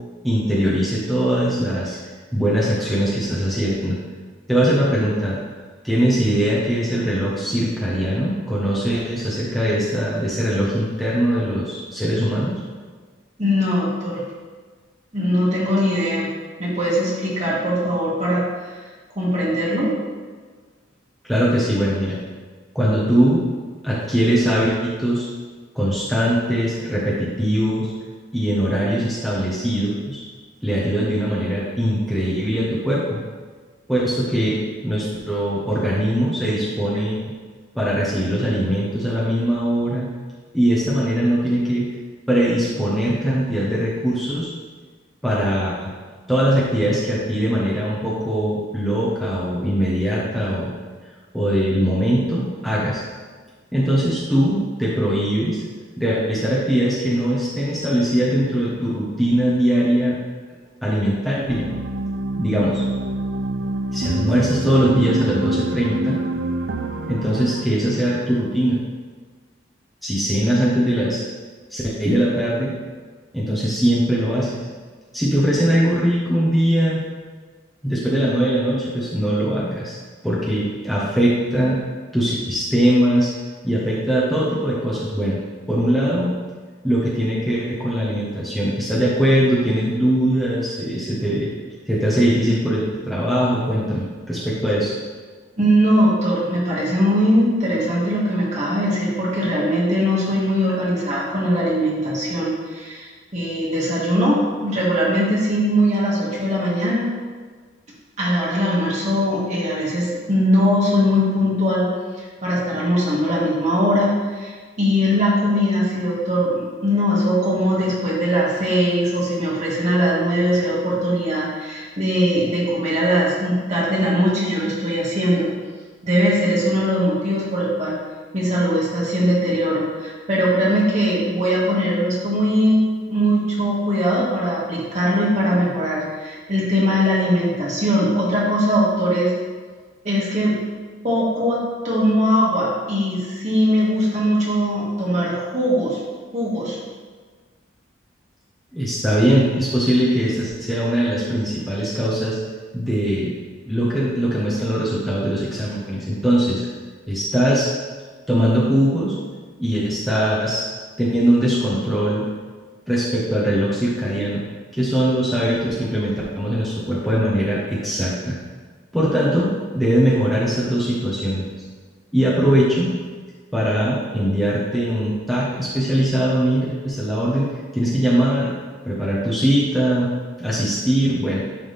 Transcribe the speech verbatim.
interiorice todas las buenas acciones que estás haciendo. Te voy a hacer una pregunta. ¿Tienes idea qué es el reloj circadiano? ¿Conoces acerca de, esta, de este reloj interno de los seres humanos? No, doctor, no tengo ni idea. ¿Me puedes explicar, por favor, para comprenderlo? Claro que sí. Bueno, mira, cuando tú adquieres hábitos constantes, repetitivos y en horarios establecidos, le ayudan de una manera increíble a tu cuerpo, puesto que nuestro organismo se dispone para recibir los alimentos a la misma hora y de esta manera no tiene que predisponer cantidad de recursos para todas las actividades que a ti de manera un poco loca o inmediata o, o del momento hagas. Entonces tú te prohíbes de realizar actividades que no estén establecidas dentro de tu rutina diaria alimentaria. Digamos, si almuerzas todos los días a las doce treinta, entonces que esa sea tu rutina. Si cenas antes de las seis de la tarde, entonces siempre lo haces. Si te ofrecen algo rico un día después de las nueve de la noche, pues no lo hagas, porque afecta tus sistemas y afecta a todo tipo de cosas. Bueno, por un lado, lo que tiene que ver con la alimentación. ¿Estás de acuerdo? ¿Tienes dudas? ¿Se te, se te hace difícil por el trabajo? Cuéntame respecto a eso. No, doctor, me parece muy interesante lo que me acaba de decir porque realmente no soy muy organizada con la alimentación. Eh, desayuno regularmente sí muy a las ocho de la mañana. A la hora del almuerzo eh, a veces no soy muy puntual para estar almorzando a la misma hora. Y en la comida, sí, doctor, no, eso como después de las seis o si me ofrecen a las nueve o si hay oportunidad de, de comer a las tarde de la noche, yo lo estoy haciendo. Debe ser ese uno de los motivos por el cual mi salud está haciendo deterioro. Pero créanme que voy a poner esto muy, mucho cuidado para aplicarlo y para mejorar el tema de la alimentación. Otra cosa, doctor, es, es que poco tomo agua y sí me gusta mucho tomar jugos, jugos. Está bien, es posible que esta sea una de las principales causas de lo que, lo que muestran los resultados de los exámenes. Entonces, estás tomando jugos y estás teniendo un descontrol respecto al reloj circadiano, que son los hábitos que implementamos en nuestro cuerpo de manera exacta. Por tanto, debes mejorar estas dos situaciones. Y aprovecho para enviarte un tag especializado. Mira, esta es la orden. Tienes que llamar, preparar tu cita, asistir. Bueno,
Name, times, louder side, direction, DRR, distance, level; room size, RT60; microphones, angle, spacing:
voice 1, 0.2-2.0 2.3-4.0 4.5-5.4 5.8-12.6 21.2-22.2 22.7-23.4 23.8-25.2 25.7-27.9 28.3-30.2 30.6-33.2 33.9-37.2 37.7-40.1 40.5-41.9 42.3-44.5 45.2-45.9 46.3-50.7 51.3-53.0 53.7-55.6 56.0-60.2 60.8-61.7 62.4-62.8 63.9-66.2 67.1-68.8 70.0-71.2 71.7-72.7 73.3-74.6 75.1-77.0 77.8-80.0 80.2-81.8 82.1-83.3 83.6-85.4 85.7-86.3 86.8-91.5 91.9-94.9 148.7-152.4 152.7-153.3 153.7-156.6 157.1-157.7 158.3-159.1 159.6-160.7 161.0-162.3 162.9-164.4 164.7-168.4 168.9-171.5 172.1-172.9 173.5-178.5 178.8-180.1 180.4-181.4, equal, ahead, -8 dB, 1.1 m, -21 dB
voice 2, 13.4-14.2 15.1-16.3 16.6-18.4 19.2-19.9 95.6-107.1 108.2-111.9 112.4-125.5 126.0-127.9 128.3-132.8 133.1-139.3 140.0-140.5 141.0-141.6 141.8-146.0 146.3-146.8, equal, 40° right, -6 dB, 2.1 m, -20 dB
sound 1, 61.5-67.6, right 2 dB, 75° right, 0.5 m, -26 dB
11.0 x 3.8 x 3.5 m, 1.5 s
head